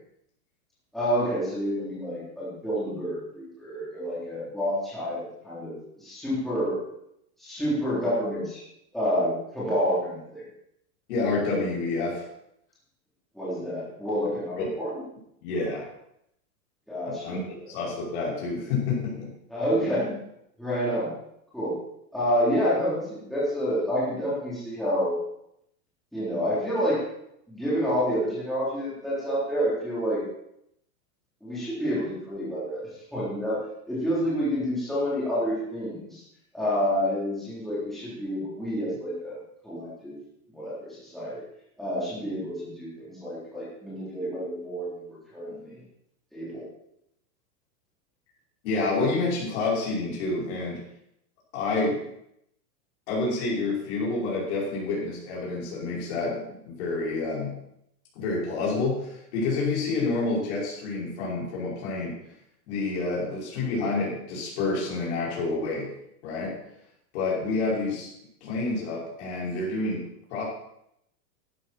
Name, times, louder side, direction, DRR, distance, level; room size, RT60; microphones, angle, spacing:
voice 1, 0.9-6.8 7.4-8.6 8.9-10.4 13.3-15.0 16.9-17.4 19.5-20.2 20.6-21.1 21.5-21.8 22.1-25.2 26.1-27.0 27.5-30.2 31.4-33.6 33.9-36.2 36.5-39.4 39.6-40.2 40.5-41.4 41.8-45.8 46.3-46.7, equal, ahead, -10 dB, 3.8 m, -28 dB
voice 2, 11.1-12.2 14.6-14.7 15.4-15.9 17.1-19.3 48.6-50.8 51.5-52.0 53.1-57.6 58.2-62.2 62.7-65.9 66.2-66.6 67.1-68.1 68.4-70.4, left 3 dB, 45° left, -4 dB, 5.5 m, -28 dB
12.5 x 11.0 x 4.5 m, 0.76 s
supercardioid pair, 180°, 45 cm